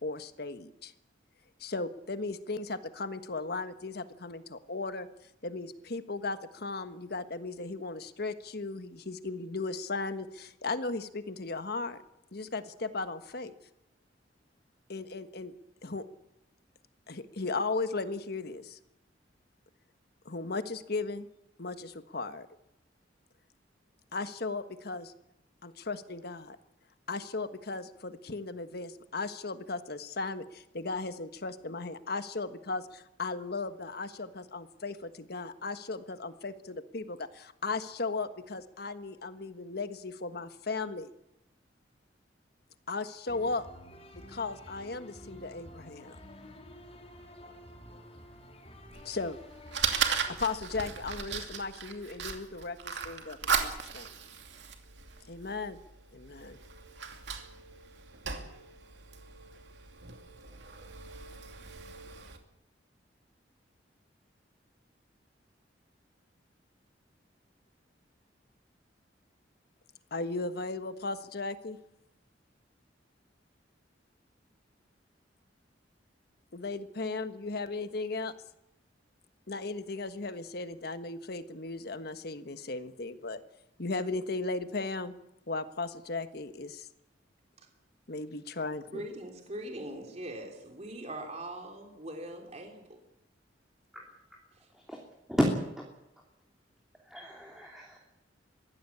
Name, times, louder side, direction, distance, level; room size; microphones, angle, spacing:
voice 1, 0.0-0.9 1.6-5.1 5.4-12.0 12.3-13.5 14.9-15.5 15.8-16.0 17.1-18.8 20.2-21.3 21.6-22.5 24.1-25.1 25.6-26.6 27.1-41.1 42.9-43.7 44.1-46.2 49.0-49.4 50.3-54.1 55.3-55.8 56.1-56.6 70.1-71.8 76.5-78.3 79.5-83.4 83.8-85.1 85.5-86.9 88.1-89.1, left 3 dB, 60° left, 1.4 m, -36 dB
sound 1, 43.3-50.4, left 1 dB, 35° left, 3.9 m, -50 dB
Fire, 48.9-62.4, right 6 dB, 70° right, 2.6 m, -37 dB
voice 2, 88.9-93.0 94.6-94.7, right 1 dB, 40° right, 3.4 m, -41 dB
voice 3, 97.0-98.0, equal, 5° right, 3.0 m, -31 dB
23.0 x 16.0 x 8.6 m
head